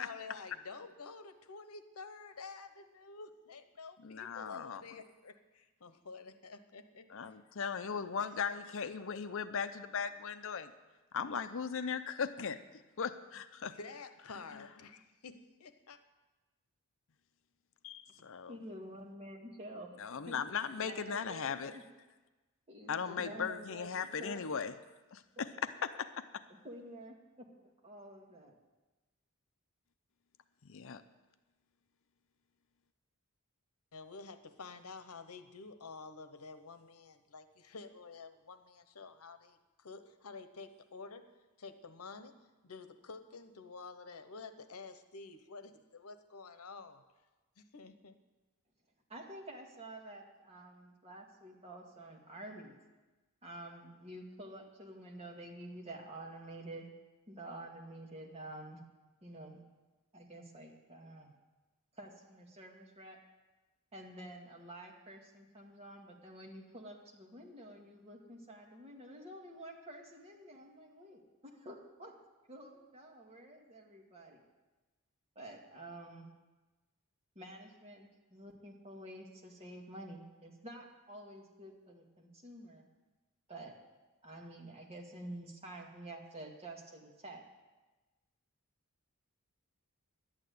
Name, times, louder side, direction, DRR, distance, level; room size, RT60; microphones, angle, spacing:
voice 1, 0.0-7.1 13.7-16.0 33.9-41.3 41.6-42.3 42.6-47.0 47.6-48.1, left 4 dB, 85° left, 9 dB, 1.0 m, -50 dB
voice 2, 4.0-4.8 7.1-10.7 11.1-12.6 13.0-13.8 17.8-18.6 20.0-21.7 22.9-24.7 25.1-26.3 30.7-31.0, left 6 dB, 65° left, 11 dB, 0.6 m, -38 dB
voice 3, 18.5-19.9 20.3-21.8 22.7-24.4 26.6-28.6 49.1-52.8 53.4-56.9 57.3-58.8 59.2-59.6 60.1-61.3 61.9-63.2 63.9-72.1 72.5-74.4 75.4-76.3 77.4-82.8 83.5-83.8 84.2-87.4, right 1 dB, 30° right, 0 dB, 2.0 m, -49 dB
11.5 x 9.0 x 9.4 m, 1.2 s
head